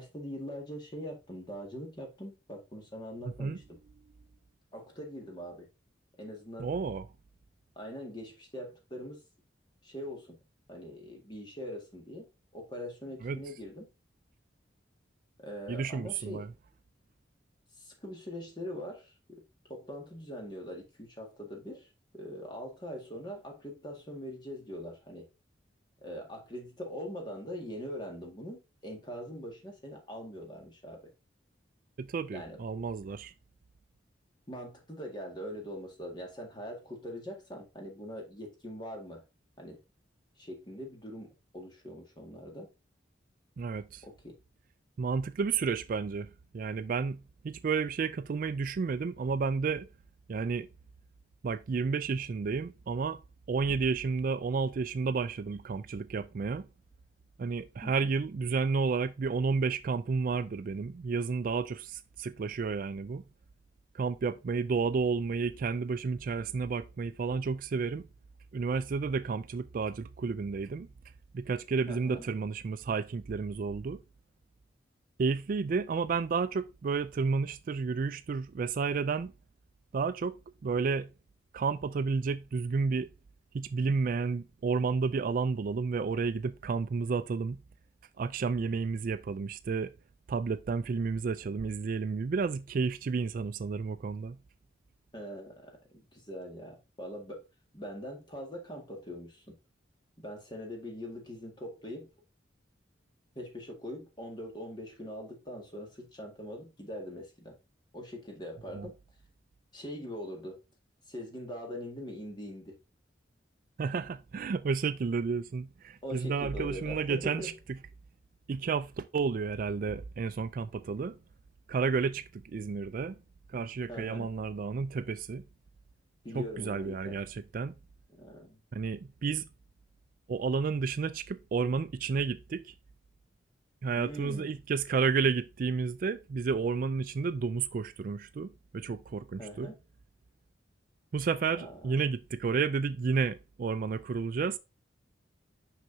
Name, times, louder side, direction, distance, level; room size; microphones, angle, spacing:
voice 1, 0.0-3.8 4.7-5.7 6.2-6.7 7.8-9.2 9.8-10.4 10.7-12.3 12.5-13.9 15.4-16.5 17.8-19.4 19.7-21.9 22.1-25.3 26.0-31.1 32.3-32.6 34.5-39.2 39.6-39.8 40.4-42.7 44.0-44.4 57.8-58.1 71.9-72.3 95.1-97.5 97.7-99.6 100.2-102.1 103.4-107.6 107.9-108.9 109.7-110.6 111.1-112.8 116.0-117.6 123.9-124.3 126.2-127.2 128.1-128.6 134.0-134.6 139.4-139.8 141.5-142.0, equal, 25° left, 1.8 m, -42 dB
voice 2, 6.6-7.1 13.2-13.4 15.7-16.5 32.0-33.3 43.6-44.0 45.0-49.9 50.3-50.7 51.4-53.2 53.5-56.7 57.4-63.2 63.9-68.1 68.5-70.9 71.3-74.0 75.2-79.3 79.9-80.4 80.6-81.1 81.5-83.1 83.5-87.6 88.2-89.9 90.3-94.4 108.7-108.9 113.8-117.5 118.5-121.1 121.7-123.2 123.5-125.4 126.3-127.7 128.7-129.5 130.3-132.7 133.8-139.7 141.1-144.6, right 5 dB, 50° right, 0.3 m, -31 dB
6.2 x 5.7 x 2.7 m
head